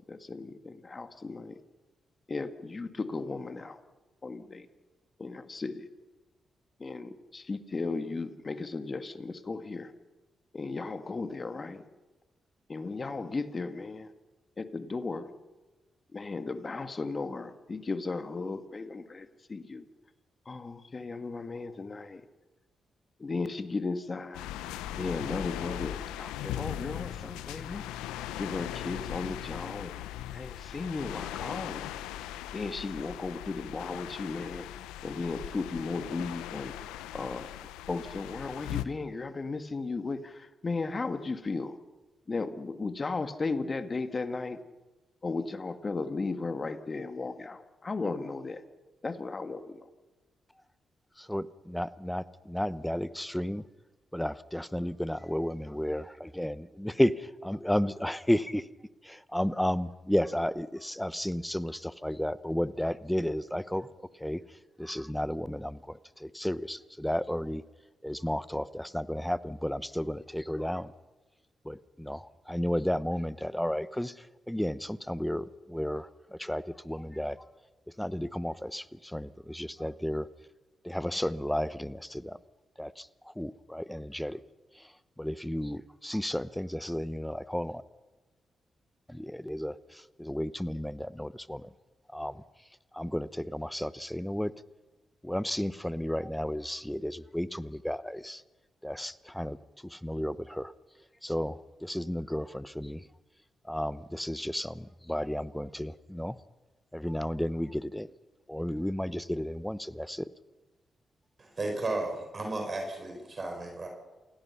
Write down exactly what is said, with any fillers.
that's in, in the house tonight, if you took a woman out on a date in her city and she tell you, make a suggestion, let's go here, and y'all go there, right? And when y'all get there, man, at the door, man, the bouncer know her. He gives her a hug. Baby, I'm glad to see you. Oh, okay, I'm with my man tonight. And then she get inside. Then another brother, oh, girl, what's up, baby? Give her a kiss on the jaw. I ain't seen you in my car. Then she walk over to the bar with you, man, and then two or three more dudes and uh, folks say, well, where you been, girl? I've been missing you. Wait, man, how would you feel? Now, would y'all stay with that date that night, or would y'all fellas leave her right there and walk out? I want to know that. That's what I want to know. So not not not that extreme, but I've definitely been out with women where, again, I'm, I'm, I'm, um, yes, I, it's, I've seen similar stuff like that. But what that did is like, oh, okay, this is not a woman I'm going to take serious. So that already is marked off. That's not going to happen, but I'm still going to take her down. But no, I knew at that moment that, all right, because again, sometimes we're we're attracted to women that it's not that they come off as freaks or anything. It's just that they're they have a certain liveliness to them. That's cool, right? Energetic. But if you see certain things that's letting you know, like, hold on, yeah, there's a there's a way too many men that know this woman. Um, I'm gonna take it on myself to say, you know what? What I'm seeing in front of me right now is, yeah, there's way too many guys that's kind of too familiar with her. So this isn't a girlfriend for me. Um, this is just somebody I'm going to, you know, every now and then we get it in. Or we, we might just get it in once and that's it. Hey, Carl, I'm going to actually chime in right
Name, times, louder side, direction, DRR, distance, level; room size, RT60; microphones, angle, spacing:
voice 1, 0.1-1.6 2.3-3.8 4.2-4.7 5.2-5.9 6.8-9.9 10.5-11.8 12.7-14.1 14.6-15.3 16.1-19.9 20.5-22.2 23.2-24.5 25.0-27.9 28.3-29.9 30.3-31.9 32.5-34.7 35.0-36.7 37.1-37.5 37.9-41.8 42.3-44.6 45.2-48.6 49.0-49.9, left 3 dB, 40° left, 9 dB, 1.8 m, -35 dB
sound 1, 24.3-38.9, left 12 dB, 85° left, 0.7 m, -39 dB
voice 2, 51.2-53.6 54.1-57.1 57.4-58.7 59.0-63.9 64.1-67.6 68.0-70.9 71.6-77.5 78.0-80.3 80.8-82.4 82.8-84.4 84.7-87.8 89.1-91.7 92.1-92.4 92.9-94.5 95.2-98.4 98.8-99.6 99.8-100.7 101.2-103.1 103.6-106.4 106.9-108.1 108.5-110.3, equal, 5° left, 17 dB, 0.9 m, -33 dB
voice 3, 111.4-113.9, right 2 dB, 45° right, 3 dB, 4.8 m, -34 dB
28.0 x 17.5 x 5.8 m, 1.2 s
hypercardioid pair, 40°, 0 cm